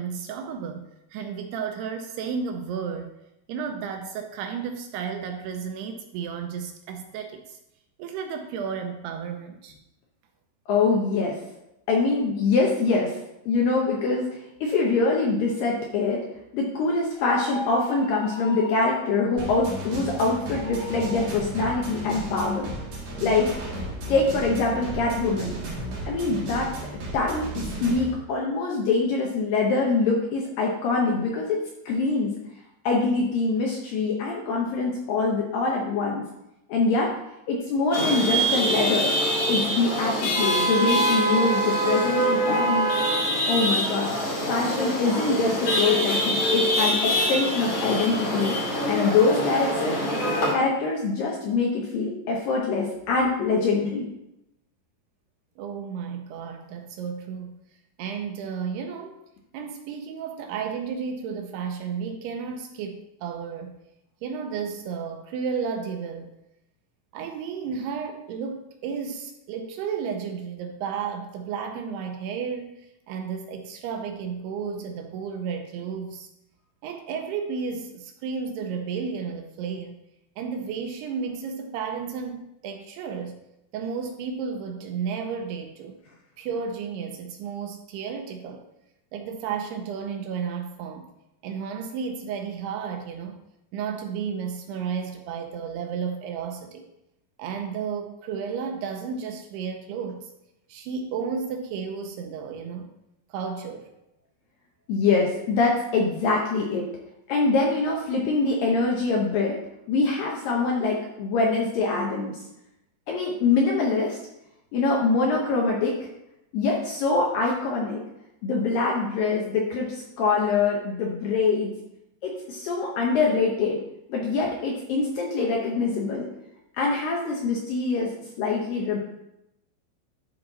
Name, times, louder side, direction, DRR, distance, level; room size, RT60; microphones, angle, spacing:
voice 1, 0.0-3.1 3.5-7.6 8.0-9.8 55.6-57.6 58.0-59.2 59.5-63.8 64.2-66.3 67.1-76.3 76.8-80.0 80.4-83.4 83.7-86.0 86.4-88.7 89.1-91.1 91.4-93.4 93.7-96.9 97.4-100.3 100.7-102.9 103.3-103.9, right 6 dB, 80° right, 5 dB, 2.5 m, -33 dB
voice 2, 10.7-11.4 11.9-13.2 13.5-14.3 14.6-16.2 16.5-22.7 23.2-23.5 24.1-25.6 26.1-26.7 27.1-31.6 31.9-32.3 32.8-36.2 36.7-37.1 37.5-39.1 39.5-42.9 43.5-44.1 44.5-48.5 48.9-50.0 50.5-54.1 104.9-106.9 107.3-109.6 109.9-112.4 113.1-114.2 114.7-116.0 116.5-118.0 118.4-121.7 122.2-123.8 124.1-126.3 126.8-128.1 128.4-129.0, left 4 dB, 75° left, -1 dB, 2.1 m, -24 dB
sound 1, 17.1-19.0 20.3-21.3, left 1 dB, 15° left, 1.4 m, -37 dB
sound 2, 19.4-28.1, right 1 dB, 50° right, 2.6 m, -34 dB
Chatter / Vehicle horn car horn honking / Traffic noise roadway noise, 37.9-50.5, right 1 dB, 40° left, 2.8 m, -24 dB
12.5 x 4.2 x 4.0 m, 0.87 s
omnidirectional pair, 5.0 m